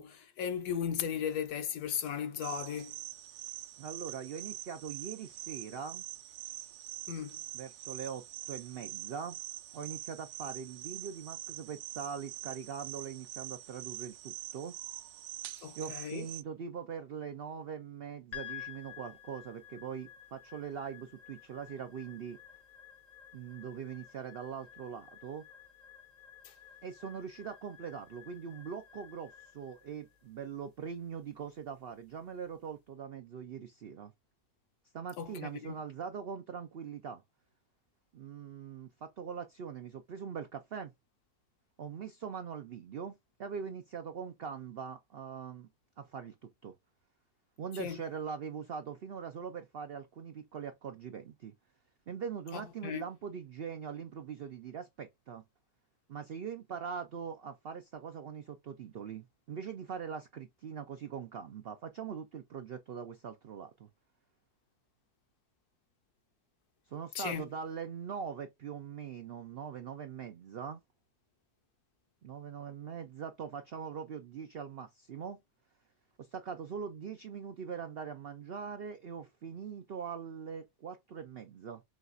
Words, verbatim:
e in più inserire dei testi personalizzati. Allora, io ho iniziato ieri sera, mm. verso le otto e mezza, ho iniziato a fare il video di Max Pezzali, scaricandolo e iniziando a tradurre il tutto. Okay. E ho finito tipo per le nove e mezza, dieci meno qualcosa, perché poi faccio le live su Twitch la sera, quindi mh, dovevo iniziare dall'altro lato. E sono riuscito a completarlo, quindi un blocco grosso e bello pregno di cose da fare. Già me l'ero tolto da mezzo ieri sera. Stamattina okay. mi sono alzato con tranquillità, mm, fatto colazione, mi sono preso un bel caffè, ho messo mano al video e avevo iniziato con Canva uh, a fare il tutto. Wondershare sì. l'avevo usato finora solo per fare alcuni piccoli accorgimenti. Mi è venuto un okay. attimo il lampo di genio all'improvviso di dire: aspetta, ma se io ho imparato a fare sta cosa con i sottotitoli, invece di fare la scrittina così con Canva, facciamo tutto il progetto da quest'altro lato. Sono stato sì. dalle nove più o meno, nove, nove e mezza, nove, nove e mezza, to, facciamo proprio dieci al massimo. Ho staccato solo dieci minuti per andare a mangiare e ho finito alle quattro e mezza.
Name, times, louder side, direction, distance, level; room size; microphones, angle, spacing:
voice 1, 0.0-2.9 7.1-7.4 15.6-16.3 26.4-26.5 35.2-35.8 47.8-48.0 52.5-53.0 67.1-67.5, left 8 dB, 70° left, 1.3 m, -36 dB
sound 1, 2.4-16.4, right 14 dB, 70° right, 0.9 m, -45 dB
voice 2, 3.8-6.0 7.5-9.4 9.7-14.7 15.8-22.4 23.3-25.4 26.8-34.1 34.9-37.2 38.1-40.9 41.8-45.7 46.0-46.7 47.6-51.5 52.1-55.4 56.1-63.9 66.9-70.8 72.2-75.4 76.2-81.8, right 7 dB, 85° right, 0.5 m, -42 dB
sound 2, 18.3-32.7, left 10 dB, 50° left, 0.5 m, -52 dB
6.1 x 2.4 x 2.5 m
omnidirectional pair, 1.7 m